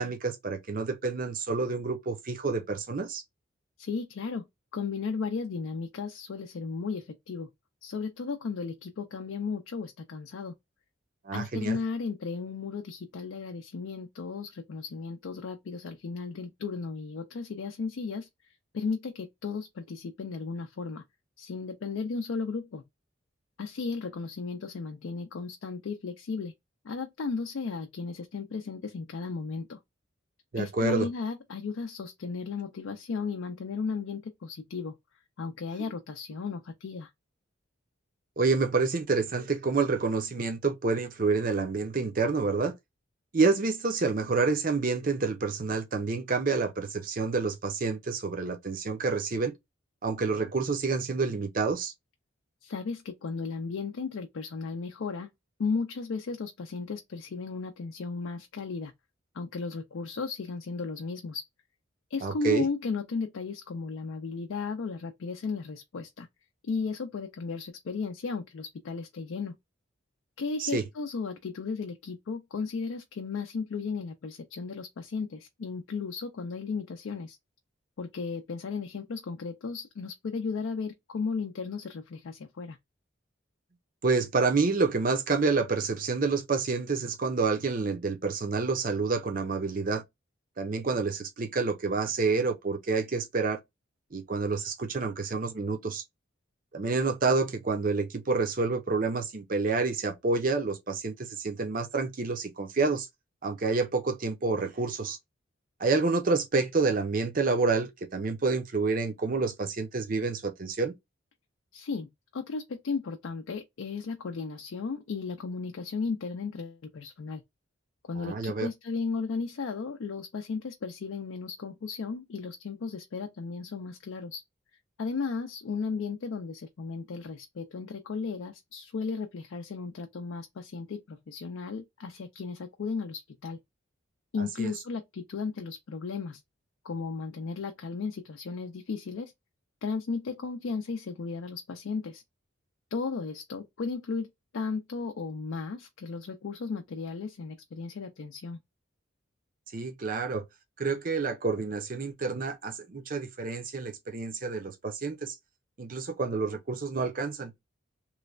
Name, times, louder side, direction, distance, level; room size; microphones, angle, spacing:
voice 1, 0.0-3.2 11.2-11.8 30.5-31.1 38.4-42.7 43.3-49.5 50.0-51.9 62.2-62.7 70.6-70.8 84.0-90.0 90.6-93.6 94.1-96.0 96.7-103.1 103.4-105.2 105.8-110.9 118.2-118.7 134.4-134.7 149.7-150.4 150.8-155.4 155.8-157.5, right 4 dB, 40° right, 0.5 m, -28 dB
voice 2, 3.8-4.4 4.7-7.5 7.8-10.5 11.3-18.3 18.7-21.0 21.4-22.8 23.6-26.5 26.8-29.8 30.6-35.0 35.4-37.1 52.6-55.3 55.6-58.9 59.3-61.4 62.1-66.3 66.6-69.5 70.4-77.4 78.0-82.8 111.7-117.4 118.1-124.4 125.0-133.6 134.3-136.4 136.8-139.3 139.8-142.2 142.9-148.6, left 4 dB, 75° left, 0.4 m, -35 dB
3.1 x 2.1 x 2.3 m
head